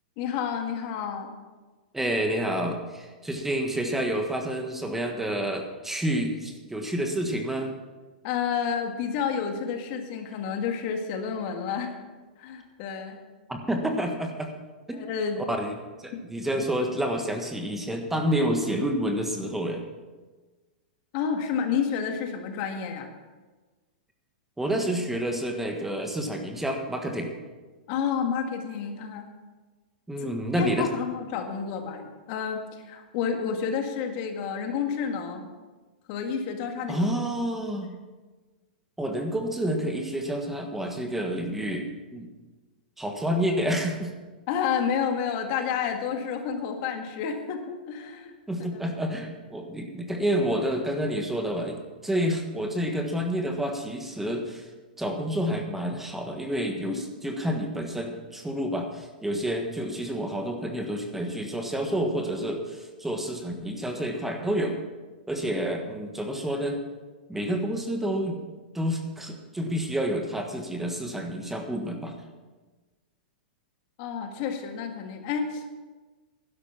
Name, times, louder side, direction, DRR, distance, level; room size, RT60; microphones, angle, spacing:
voice 1, 0.2-1.3 8.2-11.9 12.4-13.2 14.9-15.4 16.1-16.6 21.1-23.1 27.9-29.3 30.2-30.3 30.5-35.5 36.1-37.1 37.8-38.0 44.5-48.3 48.7-48.8 56.8-57.1 74.0-75.7, left 7 dB, 50° left, 5 dB, 1.9 m, -30 dB
voice 2, 1.9-7.7 13.5-14.5 14.9-15.0 15.5-15.7 16.0-19.8 24.6-27.3 30.1-30.9 36.9-37.9 39.0-42.3 43.0-44.1 48.5-54.6 55.0-64.7 65.3-66.8 67.3-68.4 68.7-72.1, equal, 5° right, 3 dB, 1.5 m, -29 dB
12.0 x 11.0 x 5.8 m, 1.3 s
hypercardioid pair, 115°, 5 cm